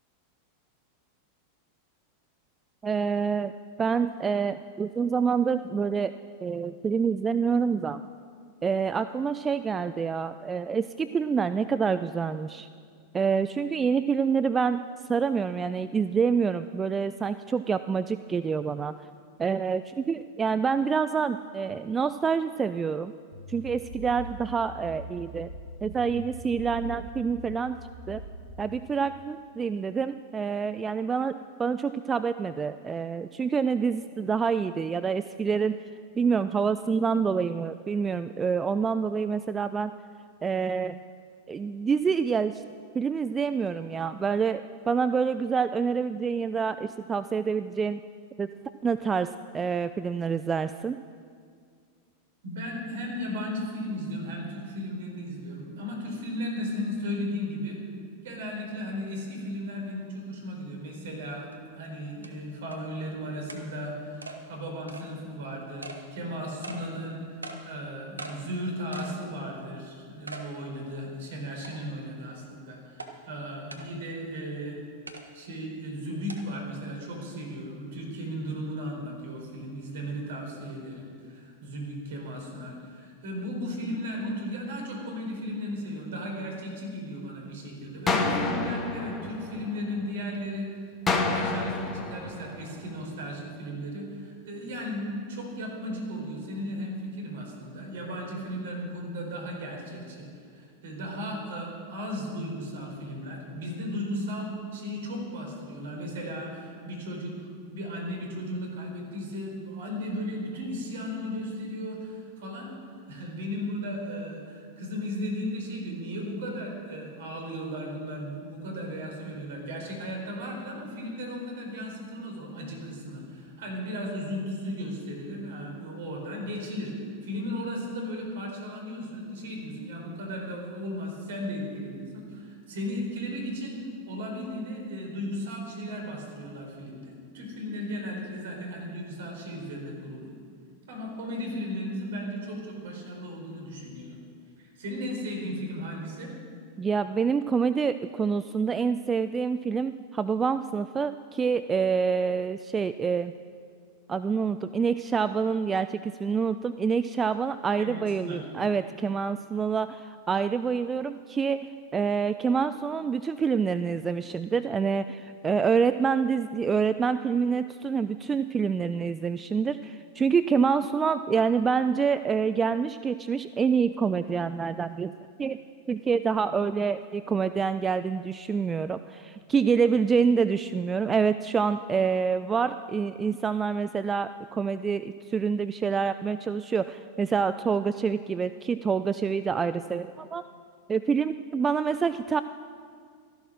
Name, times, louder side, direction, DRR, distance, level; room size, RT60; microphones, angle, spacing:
voice 1, 2.8-3.5 3.8-6.1 6.4-8.0 8.6-12.7 13.1-14.8 15.1-18.9 19.4-23.1 23.5-25.5 25.8-27.8 28.1-28.2 28.6-35.8 36.1-39.9 40.4-41.0 41.5-42.6 42.9-48.0 48.4-48.5 48.8-51.0 146.8-153.3 154.1-175.1 175.4-175.6 175.9-190.4 190.9-192.4, right 6 dB, 20° right, 12 dB, 0.3 m, -27 dB
sound 1, 23.3-28.7, equal, 85° left, 1.7 m, -42 dB
voice 2, 52.4-57.8 58.2-74.8 75.3-90.7 91.2-112.7 113.1-140.3 140.9-144.2 144.6-146.3 157.8-158.4, equal, 60° right, 1 dB, 4.2 m, -35 dB
sound 2, 61.5-61.6 62.2-62.3 62.7-62.8 63.5-63.6 64.2-64.4 64.9-65.1 65.8-66.0 66.6-66.8 67.4-67.6 68.2-68.4 68.9-69.2 69.6-69.7 70.3-70.5 70.9-71.0 71.6-72.0 73.0-73.1 73.7-73.9 75.1-75.2 76.3-76.4, right 3 dB, 80° right, 1.2 m, -40 dB
sound 3, 88.1-90.1 91.1-93.1, left 3 dB, 20° left, 1.7 m, -29 dB
13.5 x 11.5 x 6.3 m, 2.1 s
figure-of-eight pair, 90°, 0 cm